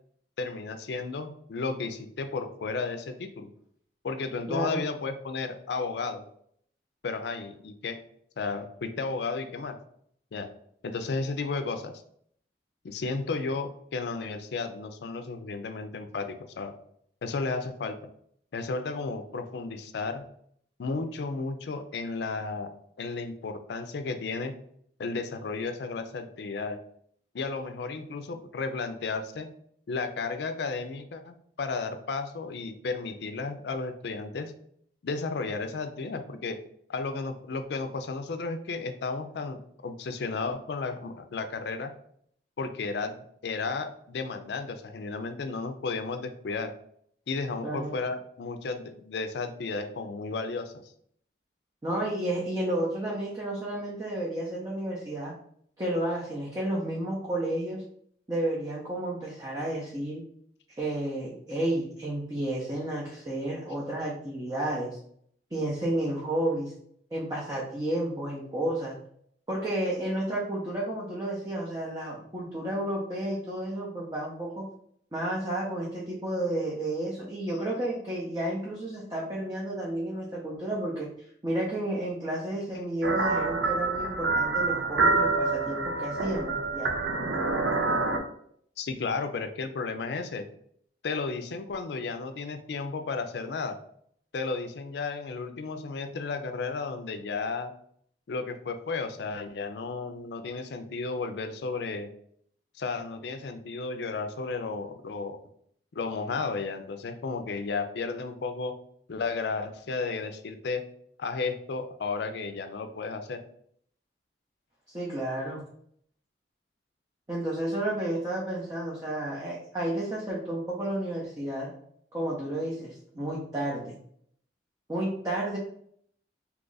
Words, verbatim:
termina siendo lo que hiciste por fuera de ese título. Porque tú en toda la Claro. vida puedes poner abogado, pero ajá, ¿y, y qué? O sea, fuiste abogado y qué más. Ya. Entonces ese tipo de cosas. Y siento yo que en la universidad no son lo suficientemente enfáticos, ¿sabes? Eso les hace falta. Les hace falta como profundizar mucho, mucho en la, en la importancia que tiene el desarrollo de esa clase de actividades. Y a lo mejor incluso replantearse la carga académica para dar paso y permitirle a los estudiantes desarrollar esas actividades, porque a lo que nos, lo que nos pasó a nosotros es que estábamos tan obsesionados con la, la carrera porque era, era demandante, o sea, genuinamente no nos podíamos descuidar y dejamos por Claro. fuera muchas de, de esas actividades como muy valiosas. No, y, es- y lo otro también es que no solamente debería ser la universidad que lo haga, sino es que en los mismos colegios deberían como empezar a decir, eh, hey, empiecen a hacer otras actividades, piensen en hobbies, en pasatiempos, en cosas, porque en nuestra cultura, como tú lo decías, o sea, la cultura europea y todo eso, pues va un poco más avanzada con este tipo de, de eso, y yo creo que, que ya incluso se está permeando también en nuestra cultura, porque mira que en, en clase de semilleros dijeron que era muy importante los hobbies, los pasatiempos que hacíamos, ya. Sí, claro, pero es que el problema es ese. Te lo dicen cuando ya no tienes tiempo para hacer nada. Te lo dicen ya en el último semestre de la carrera donde ya lo que fue fue, o sea, ya no, no tiene sentido volver sobre, o sea, no tiene sentido llorar sobre lo, lo, lo mojado ya. Entonces como que ya pierde un poco la gracia de decirte, haz esto ahora que ya no lo puedes hacer. Sí, claro. Entonces eso es lo que yo estaba pensando, o sea, eh, ahí desacertó un poco la universidad, como tú lo dices, muy tarde, muy tarde.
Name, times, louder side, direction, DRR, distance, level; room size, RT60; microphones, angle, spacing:
voice 1, 0.4-3.5 4.0-6.2 7.0-8.0 8.4-9.8 10.3-10.5 10.8-11.9 12.8-16.7 17.2-18.0 18.5-20.2 20.8-24.5 25.0-26.8 27.3-29.5 29.9-34.5 35.0-36.6 36.9-41.9 42.6-46.7 47.3-50.7 88.8-90.5 91.0-93.8 94.3-97.7 98.3-102.1 102.8-105.4 105.9-108.7 109.1-110.8 111.2-113.4, left 4 dB, 60° left, 8 dB, 0.4 m, -33 dB
voice 2, 4.5-4.8 47.6-47.9 51.8-55.3 55.8-57.8 58.3-60.2 60.8-65.0 65.5-66.7 67.1-68.9 69.5-74.6 75.1-81.1 81.4-86.9 114.9-115.6 117.3-121.7 122.1-123.9 124.9-125.6, right 1 dB, 20° right, -5 dB, 0.6 m, -31 dB
sound 1, 83.0-88.2, right 3 dB, 90° right, 0.5 m, -27 dB
2.9 x 2.4 x 3.9 m, 0.65 s
head